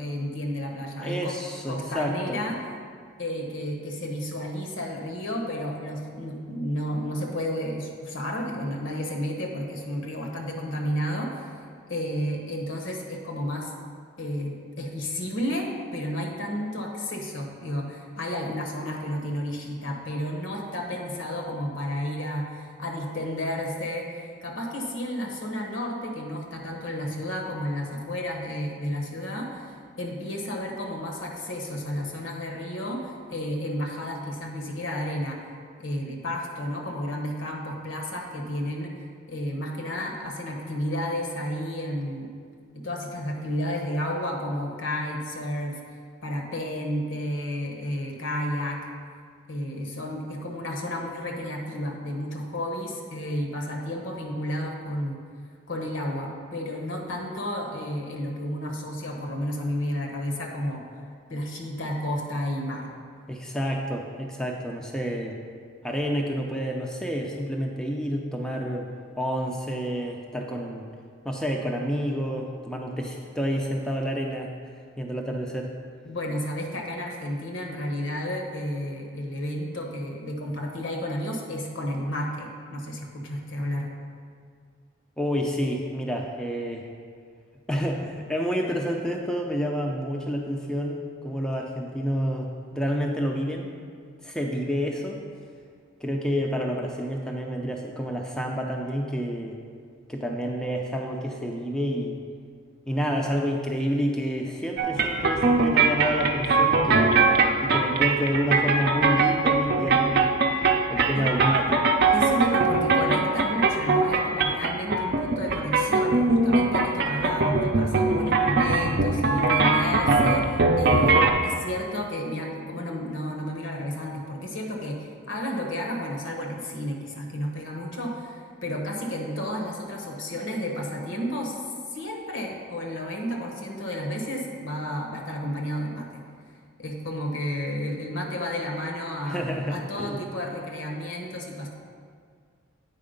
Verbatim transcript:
entiende la playa. Eso, costanera, eh, que, que se visualiza el río, pero no, no, no se puede usar, nadie se mete porque es un río bastante contaminado. Eh, entonces es como más, eh, es visible, pero no hay tanto acceso. Digo, hay algunas zonas que no tienen orillita, pero no está pensado como para ir a, a distenderse. Capaz que sí en la zona norte, que no está tanto en la ciudad como en las afueras de, de la ciudad, empieza a haber como más accesos a las zonas de río, eh, en bajadas quizás ni siquiera de arena, eh, de pasto, ¿no? Como grandes campos, plazas que tienen, eh, más que nada hacen actividades ahí, en, en todas estas actividades de agua como kitesurf, parapente, eh, kayak. Eh, son, es como una zona muy recreativa de muchos hobbies eh, y pasatiempos vinculados con, con el agua, pero no tanto eh, en lo que uno asocia, o por lo menos a mí me viene a la cabeza, como playita, costa y mar. Exacto, exacto, no sé, arena que uno puede, no sé, simplemente ir, tomar once, estar con, no sé, con amigos, tomar un tecito ahí sentado en la arena, viendo el atardecer. Bueno, sabés que acá en Argentina en realidad eh, el evento que, de compartir ahí con amigos es con el mate. No sé si escuchaste hablar. Uy, sí, mira, eh, es muy interesante esto, me llama mucho la atención cómo los argentinos realmente lo viven, se vive eso. Creo que para los brasileños también vendría a ser como la samba también, que, que también es algo que se vive y... Y nada, es algo increíble y que siempre, siempre, siempre me ha llamado la atención y que, y que me encuentro de alguna forma muy linda, muy bien, el tema del mate. Es un tema porque conecta mucho, ¿no? Es como realmente un punto de conexión, justamente en esto que hablábamos, de pasar por instrumentos y entenderse. Eh, es cierto que, mira, como no, no, no me miro a la cabeza antes, porque es cierto que hagas lo que hagas, bueno, salvo en el cine quizás que nos pega mucho, pero casi que en todas las otras opciones de pasatiempos, o el noventa por ciento de las veces va, va a estar acompañado del mate. Es como que el mate va de la mano a, a todo tipo de recreamientos y pas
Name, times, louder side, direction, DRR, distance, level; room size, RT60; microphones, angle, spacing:
voice 1, 0.0-1.4 1.7-2.6 3.2-11.6 11.9-13.7 14.2-35.4 35.8-38.9 39.3-42.3 42.7-45.8 46.2-48.8 49.5-55.2 55.7-60.8 61.3-63.0 76.0-83.9 111.1-111.3 112.1-136.2 136.8-141.7, equal, 70° left, 2 dB, 1.1 m, -32 dB
voice 2, 1.0-2.4 63.3-65.4 65.8-68.9 69.2-70.8 71.2-74.5 75.0-75.7 85.2-86.9 87.7-93.7 94.2-95.2 96.0-99.5 100.1-102.2 102.9-107.2 107.6-110.4 110.9-111.8 139.2-140.2, equal, 5° left, 0 dB, 0.5 m, -29 dB
sound 1, 104.8-121.3, right 3 dB, 50° right, 0.6 m, -22 dB
8.5 x 4.7 x 5.2 m, 2.1 s
head